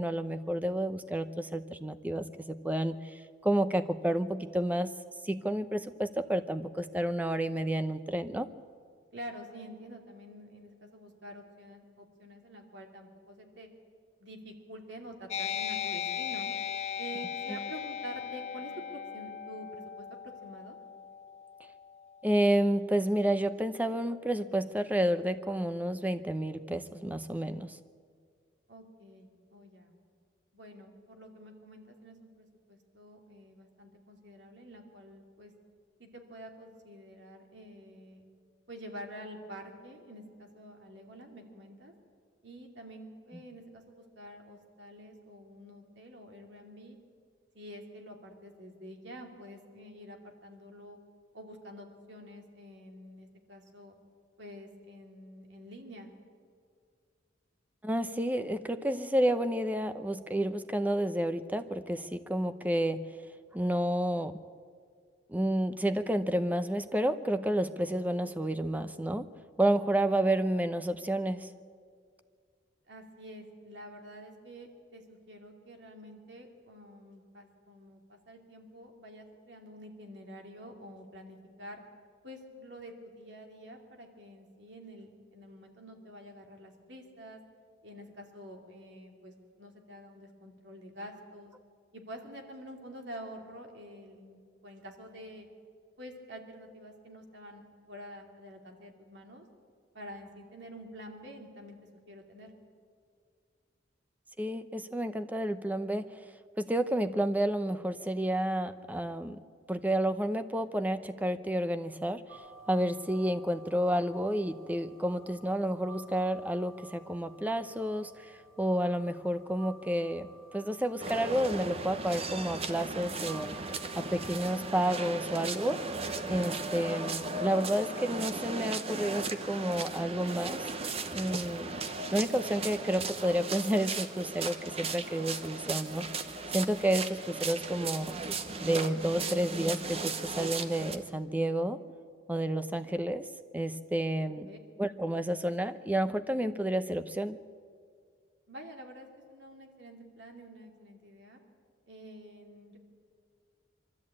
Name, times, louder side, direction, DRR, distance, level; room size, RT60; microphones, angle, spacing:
voice 1, 0.0-4.9 5.2-8.5 22.2-27.8 57.8-63.0 63.5-64.4 65.3-69.3 69.6-71.5 104.4-106.1 106.6-109.4 109.7-125.8 126.3-130.7 131.1-131.7 132.1-136.1 136.5-138.1 138.6-141.8 142.3-143.3 143.5-144.5 144.8-147.4, right 1 dB, 10° right, 10 dB, 0.6 m, -30 dB
voice 2, 9.1-13.7 14.2-16.5 17.0-20.8 28.7-29.9 30.5-35.5 36.0-38.2 38.7-41.9 42.4-47.0 47.5-51.0 51.3-54.0 54.4-56.1 72.9-81.8 82.2-87.4 87.8-91.5 91.9-95.5 96.0-99.4 99.9-101.8 102.1-102.5 144.4-144.6 148.5-151.4 151.9-152.8, equal, 70° right, 2 dB, 2.5 m, -48 dB
sound 1, 15.3-22.4, left 8 dB, 35° left, 0.7 m, -38 dB
sound 2, 112.3-128.0, right 2 dB, 55° right, 4.8 m, -55 dB
sound 3, 121.0-141.0, right 3 dB, 35° right, 0.9 m, -36 dB
24.0 x 13.0 x 8.6 m, 2.1 s
head